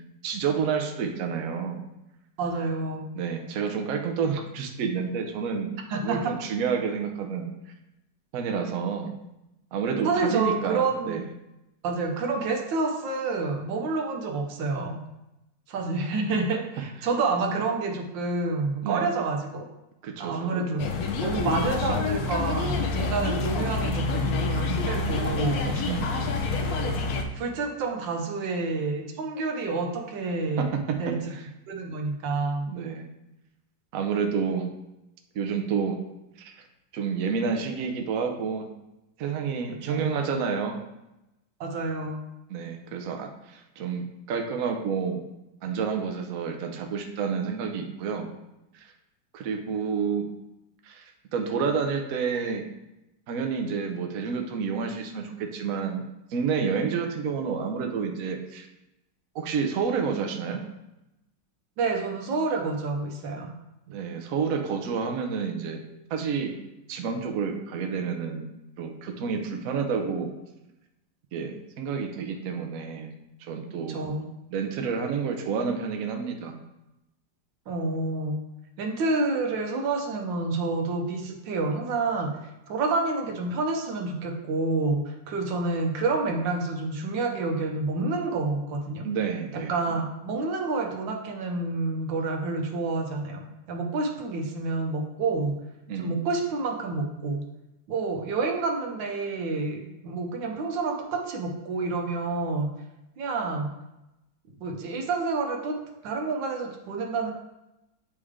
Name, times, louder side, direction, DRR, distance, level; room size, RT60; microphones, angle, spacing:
voice 1, 0.2-1.8 3.1-5.7 6.0-7.5 8.3-9.1 9.7-11.2 18.8-19.1 20.0-21.0 21.3-21.5 25.7-26.4 30.6-31.4 32.7-33.1 33.9-34.7 35.3-36.0 36.9-38.7 39.2-40.8 42.5-45.2 45.6-48.3 48.7-48.9 49.3-50.2 50.8-52.6 53.3-56.0 56.3-58.7 59.3-60.6 63.9-65.8 66.1-66.5 66.9-68.4 68.8-70.3 71.3-73.1 73.4-74.0 74.5-76.6 89.0-89.7 95.9-96.2, right 6 dB, 60° right, 4 dB, 1.0 m, -29 dB
voice 2, 2.4-3.0 5.9-6.3 10.0-11.1 11.8-15.0 15.7-19.7 20.2-20.8 21.2-25.8 26.7-27.0 27.3-30.7 31.0-31.3 31.7-32.7 39.8-40.0 41.6-42.2 61.8-63.5 73.9-74.2 77.7-78.4 78.8-82.3 82.7-89.1 89.7-95.5 96.0-97.4 97.9-102.7 103.2-103.7 104.6-105.8 106.0-107.3, right 3 dB, 90° right, 3 dB, 1.6 m, -28 dB
sound 1, 20.8-27.2, left 3 dB, 65° left, 1.0 m, -27 dB
8.5 x 3.3 x 3.6 m, 0.91 s
omnidirectional pair, 2.0 m